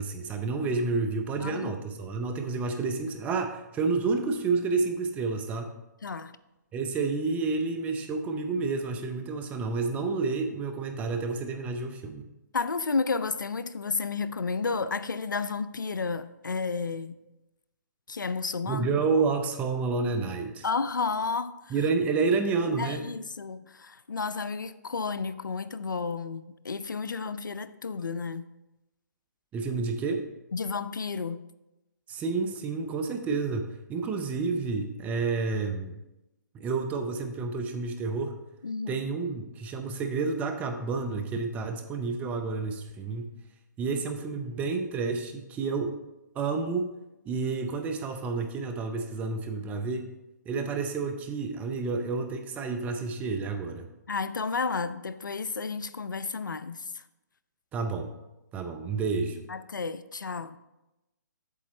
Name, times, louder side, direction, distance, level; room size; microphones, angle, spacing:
voice 1, 0.0-5.7 6.7-12.3 18.7-20.7 21.7-23.0 29.5-30.2 32.1-36.0 36.5-38.4 38.9-43.3 43.8-45.9 46.3-46.9 47.3-50.1 50.5-53.9 57.7-58.1 58.5-59.4, right 4 dB, 15° right, 0.6 m, -30 dB
voice 2, 1.4-1.8 6.0-6.3 12.5-17.2 18.1-18.9 20.6-21.7 22.8-28.5 30.5-31.5 38.6-39.0 54.1-56.9 59.5-60.6, left 4 dB, 90° left, 0.4 m, -32 dB
8.3 x 7.2 x 3.2 m
figure-of-eight pair, 140°, 10 cm